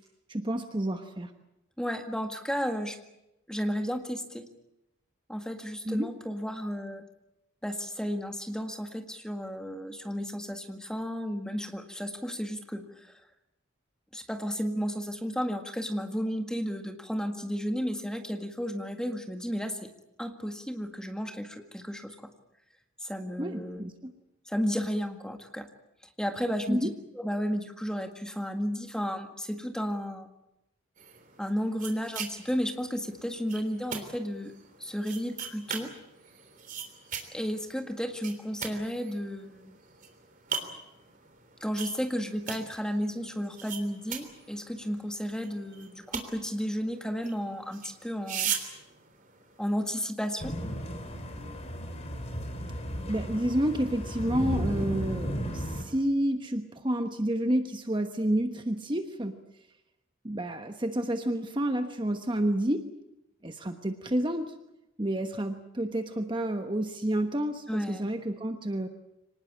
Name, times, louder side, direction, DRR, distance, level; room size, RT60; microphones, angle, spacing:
voice 1, 0.3-1.3 5.8-6.1 23.4-24.1 26.7-26.9 53.1-59.4 60.2-62.9 63.4-64.5 65.0-68.9, right 1 dB, 25° right, 6 dB, 1.2 m, -30 dB
voice 2, 1.8-3.0 3.5-4.5 5.3-7.0 7.6-13.2 14.1-19.9 20.2-22.1 23.0-23.8 24.5-25.7 26.2-26.9 27.1-30.3 31.4-34.5 34.8-36.0 37.3-39.7 41.6-48.5 49.6-50.6 67.7-68.1, equal, 5° left, 5 dB, 1.8 m, -33 dB
sound 1, 31.0-49.9, right 7 dB, 40° right, 3.4 m, -41 dB
sound 2, 50.4-55.8, equal, 30° left, 3.3 m, -34 dB
25.5 x 19.0 x 8.7 m, 0.89 s
head